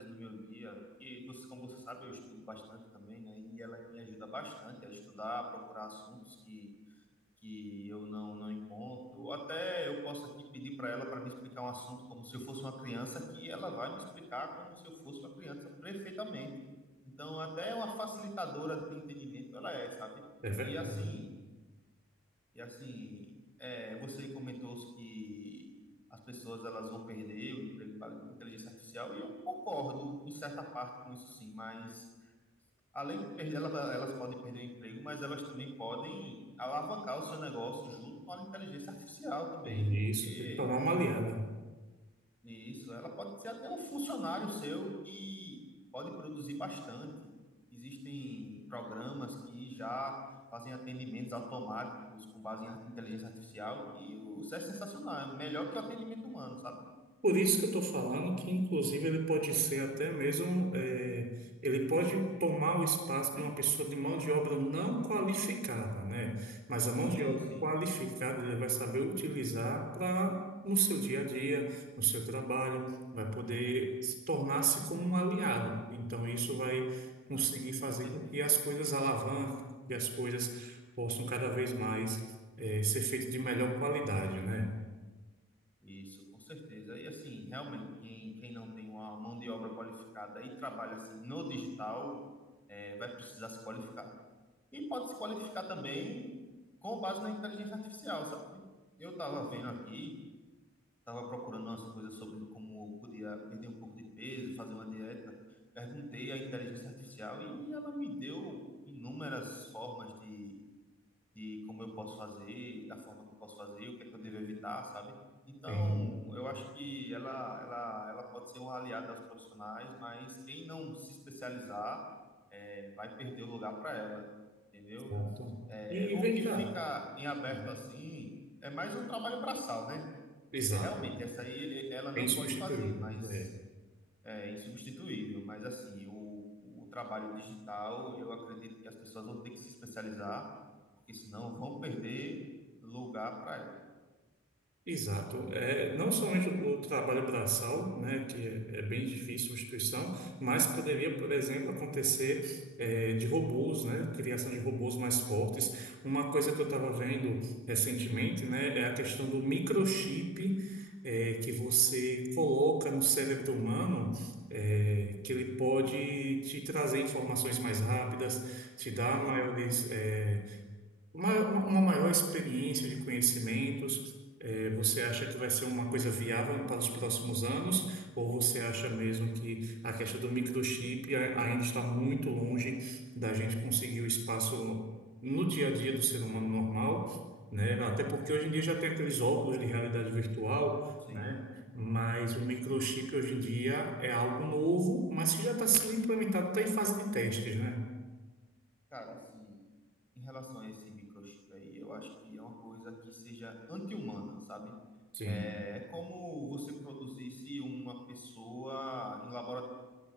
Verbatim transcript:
do meu dia, e você, como você sabe, eu estudo bastante também, né? E ela me ajuda bastante a estudar, a procurar assuntos que, que eu não, não encontro. Ou até eu posso aqui pedir para ela para me explicar um assunto como se eu fosse uma criança, que ela vai me explicar como se eu fosse uma criança perfeitamente. Então, até uma facilitadora de entendimento ela é, sabe? É E verdade. assim, e assim, é, você comentou que as pessoas elas vão perder o emprego para a inteligência artificial, e eu concordo em certa parte com isso sim, mas além de perder, elas, elas podem perder o emprego, mas elas também podem alavancar o seu negócio junto com a inteligência artificial também, Isso, se tornar porque uma aliada. isso, ela pode ser até um funcionário seu que pode produzir bastante. Existem programas que já fazem atendimentos automáticos com base em inteligência artificial e isso é sensacional, é melhor que o atendimento humano, sabe? Por isso que eu estou falando que, inclusive, ele pode ser até mesmo, é, ele pode tomar o espaço de uma pessoa de mão de obra não qualificada, né? Mas a mão de Sim, obra sim. qualificada ele vai saber utilizar para, no seu dia a dia, no seu trabalho, vai poder se tornar-se como um aliado. Então, isso vai conseguir fazer com que as coisas alavanquem, que as coisas possam cada vez mais, é, ser feitas de melhor qualidade, né? Isso, com certeza. E assim, realmente, quem, quem não tem uma mão de obra qualificada e trabalha assim no digital, é, vai precisar se qualificar. E pode se qualificar também com base na inteligência artificial, sabe? Eu estava vendo aqui, estava procurando umas coisas sobre como eu podia perder um pouco de peso, fazer uma dieta. Perguntei à inteligência artificial e ela me deu inúmeras formas de de como eu posso fazer, da forma que eu posso fazer, o que é que eu devo evitar, sabe? Então, Sim. eu acho que ela, ela, ela pode ser uma aliada aos profissionais, mas quem não se especializar, é, vai perder o lugar para ela, entendeu? Certo. É, E o vem que cá. fica em aberto assim é mais um trabalho braçal, né? Porque Exato. realmente essa aí ela É não pode fazer, insubstituível. mas É. é insubstituível, mas assim, o, o trabalho digital, eu acredito que as pessoas vão ter que se especializar, porque senão vão perder lugar para ela. Exato. É, não somente o, o trabalho braçal, né, que é, é bem difícil substituição, mas poderia, por exemplo, acontecer, é, de robôs, né, criação de robôs mais fortes. Uma coisa que eu estava vendo recentemente, né, é a questão do microchip, é, que você coloca no cérebro humano, é, que ele pode te trazer informações mais rápidas, te dar maiores, é, uma, uma maior experiência de conhecimentos. É, você acha que vai ser uma coisa viável para os próximos anos? Ou você acha mesmo que a questão do microchip a- ainda está muito longe da gente conseguir o espaço no dia a dia do ser humano normal, né? Até porque hoje em dia já tem aqueles óculos de realidade virtual, Sim. né? Mas o microchip hoje em dia é algo novo, mas que já está sendo implementado, está em fase de testes, né? Cara, assim, em relação a esse microchip aí, eu acho que é uma coisa que seja anti-humana, sabe? É Sim. como você produzisse uma pessoa em laboratório.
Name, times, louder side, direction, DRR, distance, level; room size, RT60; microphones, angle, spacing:
voice 1, 0.0-6.7 7.4-16.5 17.0-20.2 20.6-21.3 22.5-23.3 23.6-25.7 26.1-32.3 32.9-40.0 40.2-40.7 42.4-45.6 45.9-47.3 47.7-50.2 50.5-56.8 67.1-67.6 77.3-77.8 78.0-78.3 85.8-92.2 92.7-94.1 94.7-96.3 96.8-98.6 99.0-100.1 101.1-105.2 105.7-110.6 111.3-115.1 115.5-122.0 122.5-124.2 124.7-125.1 125.7-128.3 128.6-130.1 130.6-133.5 134.2-140.5 141.1-142.4 142.8-143.7 169.2-169.5 191.1-191.5 198.9-199.6 200.2-204.7 205.2-209.7, equal, 10° left, 4 dB, 4.5 m, -43 dB
voice 2, 20.4-21.1 39.7-41.4 57.2-61.3 61.6-70.4 70.6-79.6 79.9-82.2 82.6-84.7 115.7-116.1 125.1-125.5 125.9-126.6 130.5-130.9 132.2-133.5 144.9-170.6 171.1-174.0 174.4-184.8 185.2-187.2 187.5-190.8 191.1-197.8 205.1-205.5, right 2 dB, 45° right, 5 dB, 4.0 m, -33 dB
23.5 x 22.0 x 9.2 m, 1.2 s
head